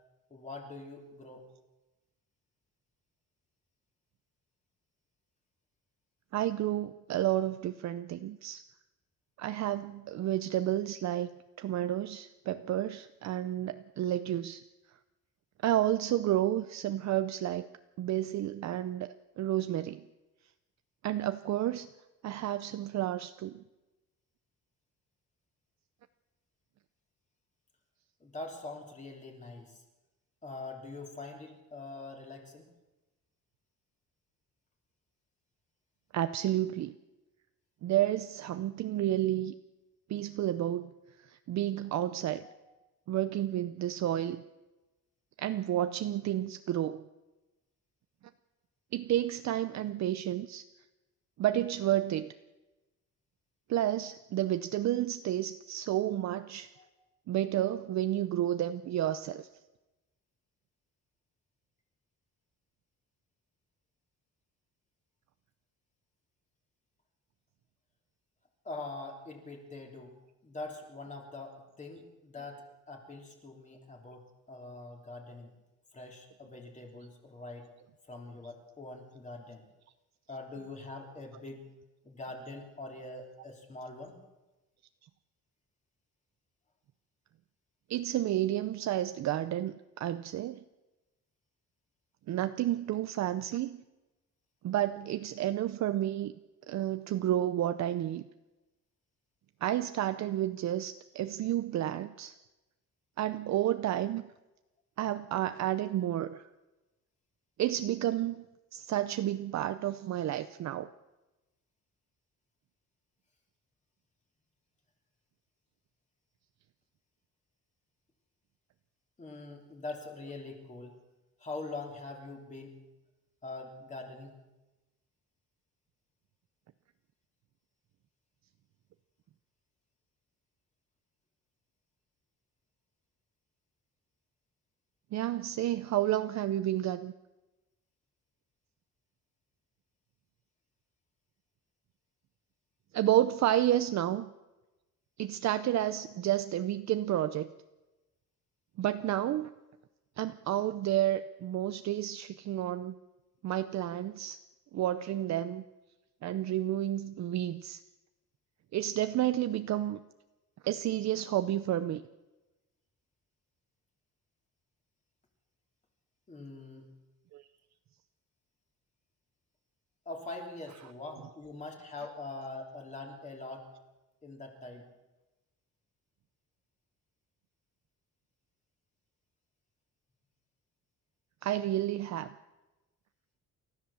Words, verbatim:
What do you grow? I grow a lot of different things. I have vegetables like tomatoes, peppers, and lettuce. I also grow some herbs like basil and rosemary. And of course, I have some flowers too. That sounds really nice. Uh, do you find it uh, relaxing? Absolutely. There's something really peaceful about being outside, working with the soil, and watching things grow. It takes time and patience, but it's worth it. Plus, the vegetables taste so much better when you grow them yourself. Uh, it bit they do. That's one of the thing that appeals to me about uh, gardening. Fresh vegetables right from your own garden. Uh, do you have a big garden or a, a small one? It's a medium sized garden, I'd say. Nothing too fancy, but it's enough for me uh, to grow what I need. I started with just a few plants, and over time, I have uh, added more. It's become such a big part of my life now. Mm, that's really cool. How long have you been uh, gardening? Yeah, say, how long have you been gardening? About five years now. It started as just a weekend project, but now I'm out there most days checking on my plants, watering them, and removing weeds. It's definitely become a serious hobby for me. Mm, uh, five years. Wow, you must have uh, uh, learned a lot in that time. I really have.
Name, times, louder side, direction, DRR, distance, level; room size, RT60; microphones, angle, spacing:
voice 1, 0.3-1.4 28.2-29.8 30.4-32.7 42.4-42.5 56.8-56.9 68.6-70.2 70.4-75.5 75.9-77.7 78.0-79.6 80.3-81.7 82.0-84.2 119.2-120.9 121.4-122.8 123.4-124.4 166.3-166.9 170.0-173.7 174.2-174.9, left 2 dB, 25° left, 2 dB, 3.2 m, -43 dB
voice 2, 6.3-8.6 9.4-11.3 11.6-14.6 15.6-17.7 18.0-20.0 21.0-21.9 22.2-23.6 36.1-36.9 37.8-39.5 40.1-40.9 41.2-42.4 43.1-44.4 45.4-47.1 48.9-50.7 51.4-52.3 53.7-56.7 57.3-59.5 87.9-90.6 92.3-93.8 94.6-96.3 96.7-98.3 99.6-102.4 103.2-104.2 105.0-106.5 107.6-108.4 108.7-110.9 135.1-137.1 142.9-144.3 145.2-147.5 148.8-149.5 150.2-153.0 153.4-154.4 154.7-155.6 156.2-157.8 158.7-160.0 160.6-162.0 167.3-167.4 181.4-182.3, right 13 dB, 60° right, 10 dB, 0.7 m, -31 dB
29.0 x 14.0 x 7.1 m, 1.1 s
cardioid pair, 175°, 32 cm